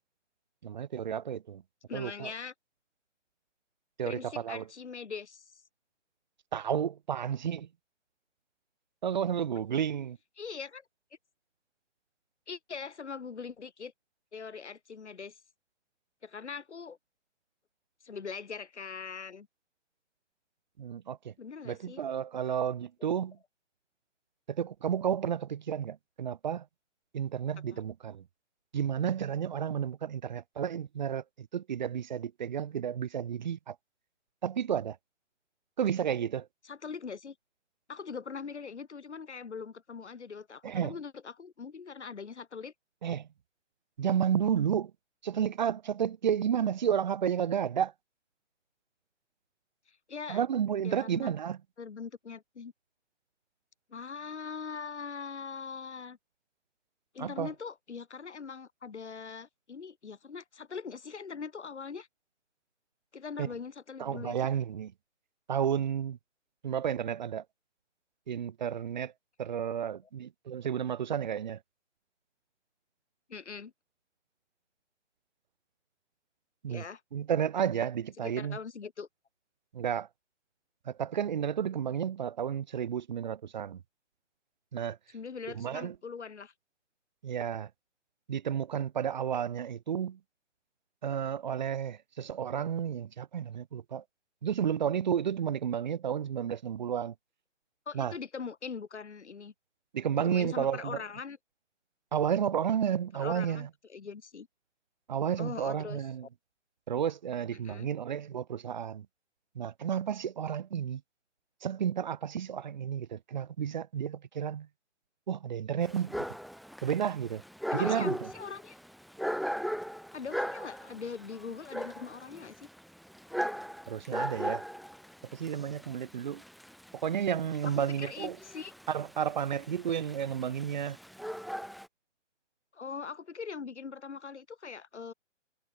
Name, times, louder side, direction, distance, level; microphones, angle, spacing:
voice 1, 0.6-1.6 1.9-2.3 4.0-4.7 6.5-7.7 9.0-10.2 20.8-21.3 21.6-23.4 24.5-26.6 27.1-28.2 28.7-33.7 34.4-35.0 35.8-36.5 40.6-41.0 43.0-43.3 44.0-44.9 45.2-47.9 50.3-51.6 57.2-57.5 63.4-63.5 64.0-64.9 65.5-66.2 66.6-67.4 68.3-69.1 69.4-71.6 76.6-76.8 77.1-78.6 79.7-80.1 80.8-83.8 84.7-85.0 85.5-85.9 87.2-87.7 88.3-90.2 91.0-94.0 94.4-97.1 97.9-98.1 99.9-101.0 102.1-103.7 105.1-106.3 106.9-109.1 109.5-111.0 111.6-114.7 115.3-116.2 116.8-117.4 117.7-118.3 123.9-124.6 125.3-126.4 126.9-128.4 128.9-131.0, right 8 dB, 35° right, 6.4 m, -32 dB
voice 2, 1.9-2.5 4.0-5.4 10.4-10.8 12.5-13.9 14.3-15.4 16.2-17.0 18.0-19.5 21.4-22.0 27.7-27.8 36.6-37.3 37.9-42.7 50.1-50.4 50.8-51.3 51.8-52.7 53.9-56.2 57.1-62.1 63.1-64.4 69.7-69.8 73.3-73.7 76.7-77.0 78.2-79.1 85.1-86.5 97.9-99.5 100.1-101.4 103.2-104.5 105.4-106.0 107.6-107.9 117.7-118.8 120.1-122.7 127.6-128.7 132.7-135.1, left 5 dB, 65° left, 7.8 m, -41 dB
Dog, 115.8-131.9, equal, ahead, 2.6 m, -38 dB
hypercardioid pair, 175°, 37 cm